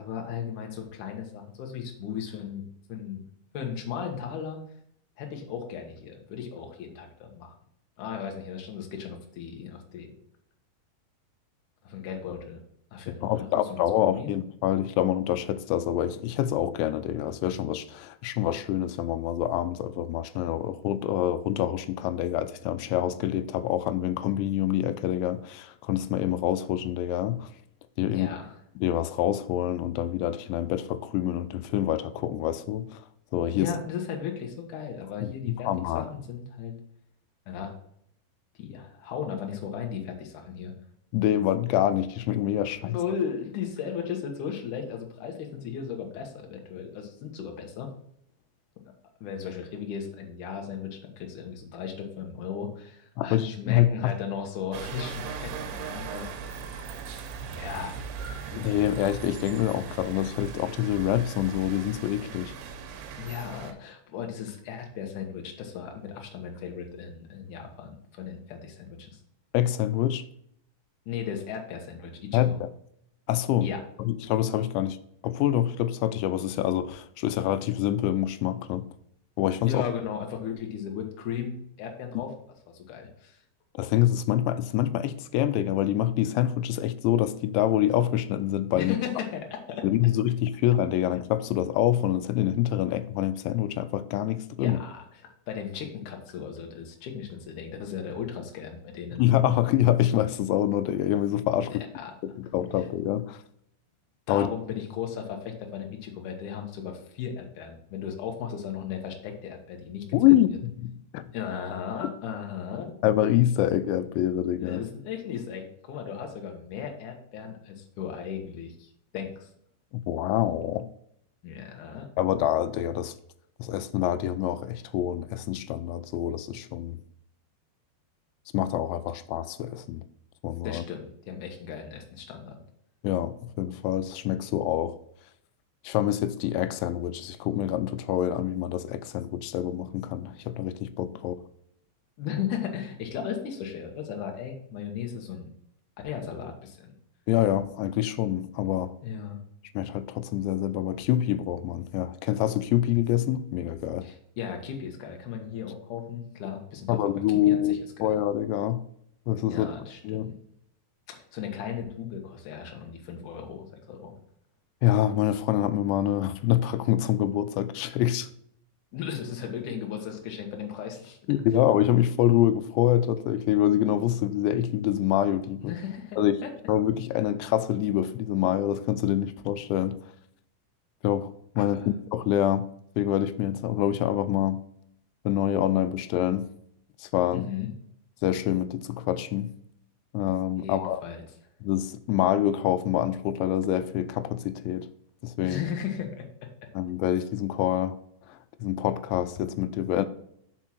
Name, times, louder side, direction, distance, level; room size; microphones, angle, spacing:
voice 1, 0.0-2.6 2.9-3.2 3.5-4.6 5.2-7.5 8.0-10.1 11.8-12.6 12.9-14.3 28.1-28.5 33.5-35.7 36.0-36.7 37.5-37.7 38.6-40.7 42.8-47.9 49.2-56.3 57.6-58.0 63.2-69.2 71.1-72.6 73.6-73.8 79.6-82.3 82.7-83.4 88.7-89.9 94.6-99.2 101.7-102.1 102.8-102.9 104.3-110.3 111.3-112.9 114.6-119.5 121.4-122.1 130.6-132.6 141.1-141.2 142.2-145.5 146.0-146.9 149.0-149.4 154.0-157.0 157.3-157.8 159.5-160.3 161.1-164.1 168.9-171.2 175.6-176.5 181.6-181.9 187.3-187.7 190.6-191.2 195.4-196.5, left 8 dB, 70° left, 2.0 m, -36 dB
voice 2, 13.2-27.5 28.0-28.3 28.8-33.0 33.3-33.7 35.2-35.3 35.7-36.0 41.1-43.0 53.2-54.1 58.5-62.5 69.5-70.2 72.3-72.7 73.3-73.7 74.0-75.0 75.2-78.9 79.4-79.8 82.2-82.3 83.7-89.0 89.8-94.8 99.2-101.8 102.2-103.4 104.3-104.5 110.1-111.3 113.0-114.8 119.9-120.9 122.2-123.1 123.6-127.0 128.5-130.1 130.4-130.8 133.0-135.0 135.8-141.4 147.3-148.9 149.8-154.1 156.9-158.8 159.3-159.7 160.0-160.3 164.8-168.3 171.3-175.7 176.2-176.4 176.7-180.0 181.0-181.3 181.6-182.6 183.0-184.6 185.3-186.5 187.0-187.5 188.2-189.5 190.1-191.0 191.6-194.9 195.2-195.6 196.7-198.0 198.3-200.1, left 12 dB, 90° left, 2.9 m, -26 dB
sound 1, 54.7-63.7, right 6 dB, 75° right, 2.4 m, -38 dB
6.2 x 4.4 x 5.8 m
omnidirectional pair, 5.1 m